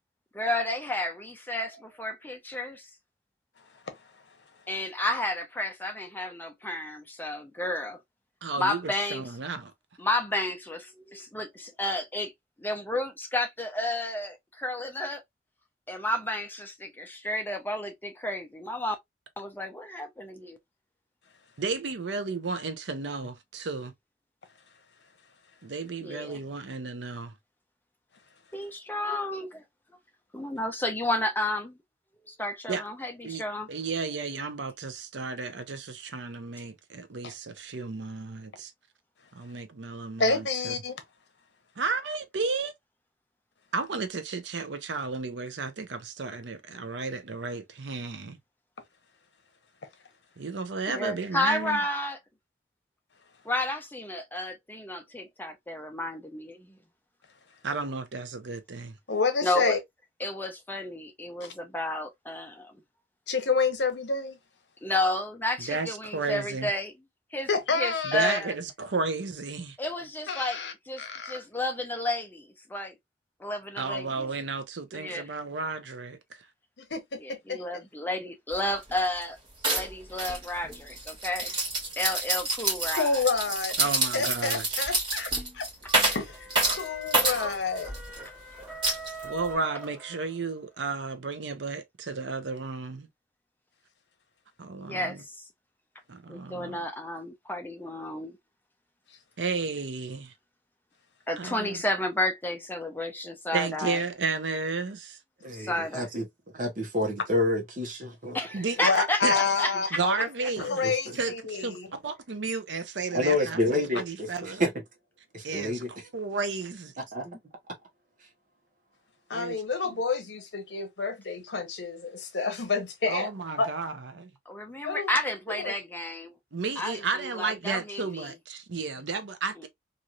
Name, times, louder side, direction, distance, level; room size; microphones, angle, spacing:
voice 1, 0.3-2.9 4.7-8.0 8.6-9.2 10.0-12.3 12.6-15.2 15.9-19.0 19.4-20.6 26.0-26.4 28.5-29.6 30.3-31.8 32.3-33.7 50.9-52.2 53.4-56.8 59.4-59.8 60.2-62.7 64.8-66.9 67.3-67.5 67.8-68.5 69.8-70.6 70.9-73.0 73.4-74.3 74.9-75.3 77.2-79.4 79.7-81.5 82.0-83.2 94.8-95.4 96.3-98.4 101.3-104.0 105.6-106.1 108.3-110.0 124.5-126.3 126.8-128.3, left 1 dB, 10° left, 0.6 m, -31 dB
voice 2, 8.4-9.7 21.6-23.9 25.6-27.3 32.7-32.8 33.2-33.4 33.7-38.7 39.3-40.7 41.8-42.7 43.7-48.4 50.4-51.8 57.6-59.0 65.6-66.7 68.0-69.8 73.8-76.5 83.8-84.9 89.2-93.1 94.6-95.2 96.1-96.8 99.4-100.3 101.4-101.8 103.5-105.2 108.5-109.4 109.9-110.8 111.1-114.7 115.4-115.8 116.1-116.9 119.3-119.6 119.8-120.0 123.1-124.3 126.5-129.7, right 4 dB, 85° right, 0.7 m, -33 dB
voice 3, 40.2-41.0 59.1-59.8 61.4-61.5 63.3-64.4 67.5-68.4 70.3-70.7 71.0-71.4 76.8-77.8 82.9-83.8 84.1-85.7 85.9-87.9 108.8-110.1 110.6-111.9 119.3-123.3 123.6-123.7 124.8-125.1 125.5-125.7, left 4 dB, 75° left, 0.8 m, -29 dB
sound 1, 78.5-78.6 78.9-79.2 79.6-88.2 88.8-89.5, right 2 dB, 30° right, 1.5 m, -28 dB
sound 2, 85.8-90.6, right 3 dB, 10° right, 1.3 m, -43 dB
voice 4, 105.4-106.2 106.5-108.4 110.8-111.2 113.1-114.7 115.3-115.9 117.1-117.4, left 1 dB, 45° right, 1.1 m, -28 dB
3.0 x 2.6 x 2.4 m
head